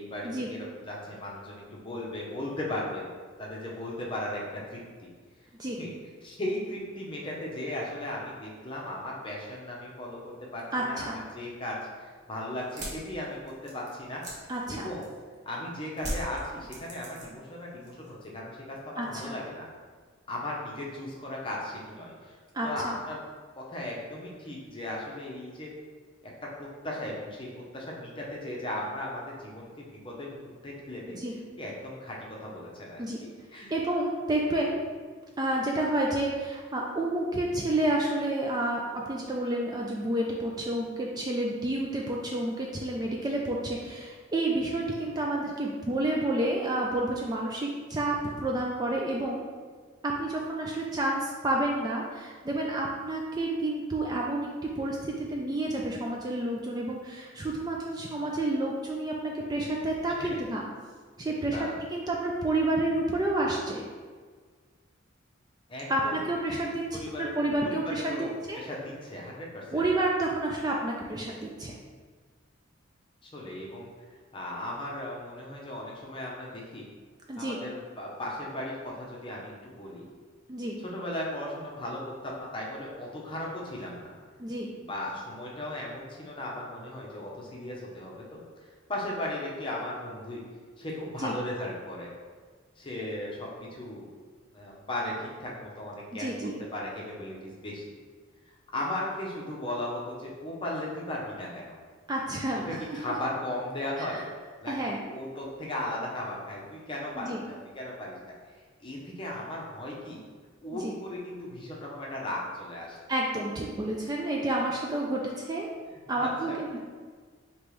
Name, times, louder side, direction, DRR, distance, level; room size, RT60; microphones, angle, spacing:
voice 1, 0.0-3.0 3.4-4.4 4.7-5.1 5.8-5.9 6.2-14.2 14.7-15.1 15.5-19.7 20.3-22.3 22.6-23.2 23.5-25.7 26.6-27.5 27.7-31.2 31.6-33.7 60.1-60.4 61.4-61.7 65.7-66.2 66.9-67.3 67.6-69.6 73.2-73.9 74.3-76.9 77.4-80.1 80.8-84.1 84.9-88.4 88.9-90.4 90.8-92.1 92.8-94.1 94.5-96.3 96.7-97.8 98.7-101.8 102.7-104.3 104.6-108.2 108.8-110.2 110.6-113.0 115.9-116.6, left 1 dB, 25° left, -3 dB, 0.8 m, -37 dB
voice 2, 10.7-11.2 14.5-14.9 19.0-19.4 22.5-23.0 31.1-31.4 33.0-33.2 33.7-34.8 35.4-49.4 50.0-60.6 61.2-63.8 65.9-68.6 69.7-71.7 77.3-77.6 80.5-80.8 84.4-84.7 91.2-91.4 96.1-96.5 102.1-103.0 104.0-104.1 104.7-105.0 107.2-107.4 110.7-111.0 113.1-115.7 116.1-116.8, right 1 dB, 20° right, -1 dB, 0.3 m, -30 dB
sound 1, 12.6-15.3 16.0-17.5 17.8-18.4, right 1 dB, 40° right, 1.0 m, -39 dB
5.1 x 3.0 x 3.2 m, 1.5 s
head